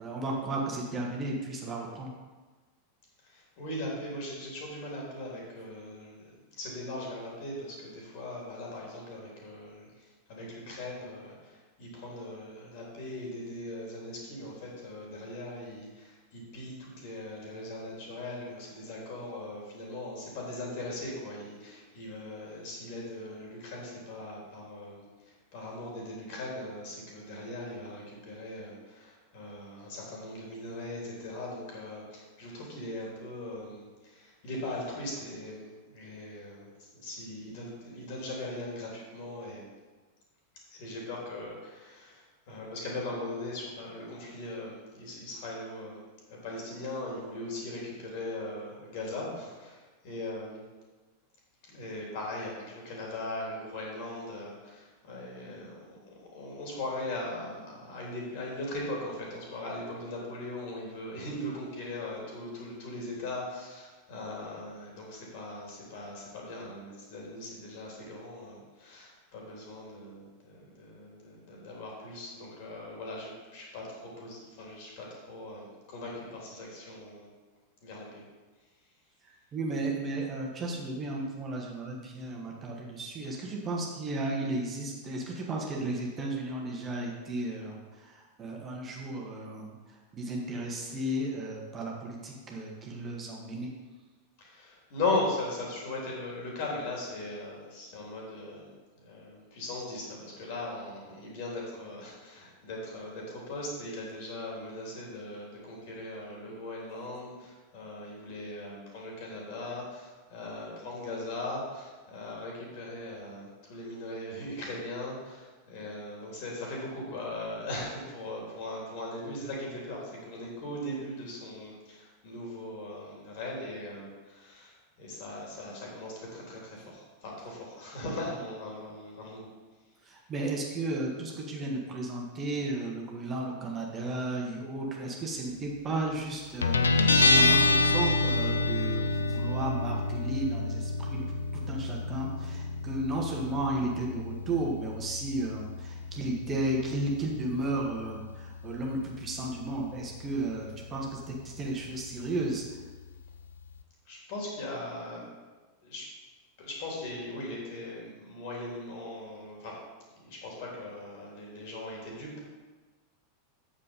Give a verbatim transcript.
on va croire que c'est terminé et puis ça va reprendre. Oui, la paix, moi j'ai j'ai toujours du mal un peu avec euh, cette démarche vers la paix parce que des fois, bah là par exemple avec, euh, avec l'Ukraine, euh, ils prennent euh, la paix et d'aider euh, Zelensky, mais en fait euh, derrière ils, ils pillent toutes les, euh, les réserves naturelles, donc c'est des accords euh, finalement, c'est pas désintéressé quoi. Ils- ils, euh, s'il aide euh, l'Ukraine, c'est pas par, euh, par amour d'aider l'Ukraine, euh, c'est que derrière il va récupérer euh, euh, un certain nombre de minerais, et cetera. Donc euh, je trouve qu'il est un peu, euh, il est pas altruiste et, et, euh, si, il donne, il donne jamais rien gratuitement et, et j'ai peur que, euh, parce qu'à même à un moment donné sur euh, le conflit euh, is- israélo-palestinien, il voulait aussi récupérer euh, Gaza et, euh, et pareil avec le Canada, le Groenland, euh, ouais, on, on se croirait à, à une, à une autre époque en fait, on se croirait à l'époque de Napoléon, il veut, il veut conquérir euh, tous tous- tous les États. Euh, donc c'est pas, c'est pas, c'est pas bien. Les États-Unis c'est déjà assez grand, euh, pas besoin de- de- de- de- d'avoir plus. Donc euh, voilà, je, je suis pas trop, posi- enfin, je suis pas trop euh, convaincu par ces actions euh, vers la paix. Oui, mais, mais euh, tu as soulevé un point là, j'aimerais bien m'attarder dessus. Est-ce que tu penses qu'il y a, il existe, est-ce que tu penses que les États-Unis ont déjà été euh, euh, un jour euh, désintéressés euh, par la politique euh, qui leur sont menée? Non, ça, ça a toujours été le, le cas, mais là c'est euh, c'est en mode euh, euh, puissance dix là, parce que là on- il vient d'être euh, d'être euh, d'être au poste et il a déjà menacé de, de conquérir euh, le Groenland, euh, il voulait euh, prendre le Canada, euh, prendre Gaza, euh, récupérer euh, tous les minerais ukrainiens. Et, euh, donc c'est- ça fait beaucoup quoi pour, pour un, pour un début. C'est ça qui me fait peur, c'est qu'on est qu'au début de son nouveau euh, règne et, euh, et ça, ça, ça commence très très très très fort. Enfin trop fort, à mon, à mon- à mon goût. Mais est-ce que euh, tout ce que tu viens de présenter, euh, le Groenland, le Canada et autres, est-ce que ce n'était pas juste euh, pour un autre effort euh, de vouloir marteler dans les esprits de tout un chacun que non seulement il était de retour, mais aussi euh, qu'il était, qu'il qu'il demeure euh, euh, l'homme le plus puissant du monde? Est-ce que euh, tu penses que c'était c'était des choses sérieuses? Je pense qu'il y a. Je, je pense qu'il oui, il était moyennement. Enfin, je pense pas que les, les gens étaient dupes.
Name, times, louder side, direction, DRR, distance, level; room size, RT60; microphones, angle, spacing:
voice 1, 0.0-2.1 79.5-89.8 90.1-93.7 130.0-141.2 141.5-152.6, right 2 dB, 25° right, -1 dB, 1.7 m, -34 dB
voice 2, 3.2-39.6 40.7-46.0 46.3-50.6 51.6-77.3 77.8-78.2 94.4-98.7 99.0-129.5 154.0-155.3 155.8-156.1 156.6-159.8 160.2-162.4, left 2 dB, 50° left, -2 dB, 3.4 m, -39 dB
Guitar, 136.6-153.8, left 3 dB, 70° left, 0.6 m, -30 dB
8.6 x 7.1 x 5.2 m, 1.3 s
figure-of-eight pair, 90°, 0 cm